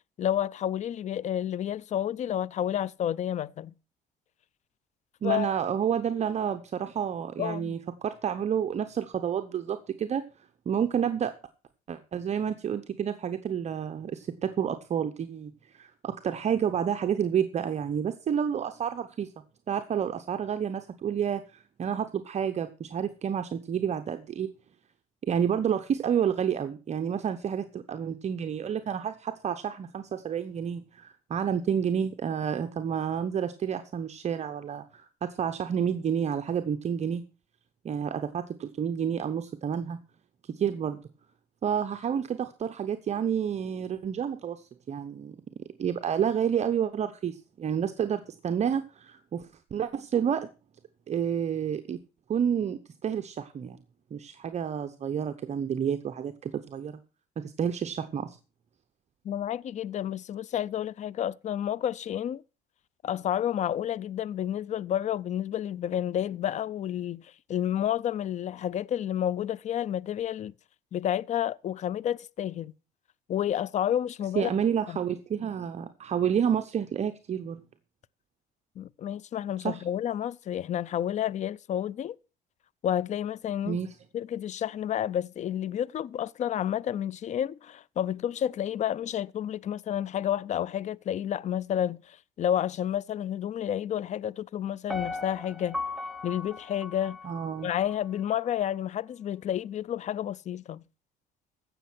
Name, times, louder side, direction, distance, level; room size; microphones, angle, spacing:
voice 1, 0.2-3.7 5.2-5.5 7.4-7.8 59.2-62.4 63.0-67.2 67.5-70.5 70.9-72.7 73.3-74.5 74.9-75.0 78.8-82.2 82.8-83.8 84.1-95.8 96.2-97.2 97.6-100.8, left 10 dB, 45° left, 0.5 m, -30 dB
voice 2, 5.2-10.2 10.7-11.3 11.9-19.3 19.7-24.5 25.2-37.2 37.8-40.0 40.5-41.0 41.6-45.4 45.8-50.5 51.1-52.0 52.3-53.8 54.1-57.0 57.4-58.4 74.3-77.6 79.6-79.8 83.6-83.9 97.2-97.7, right 8 dB, 40° right, 0.9 m, -30 dB
Piano, 94.9-98.0 98.4-98.5, left 3 dB, ahead, 1.9 m, -37 dB
16.0 x 6.6 x 6.1 m
cardioid pair, 110°, 17 cm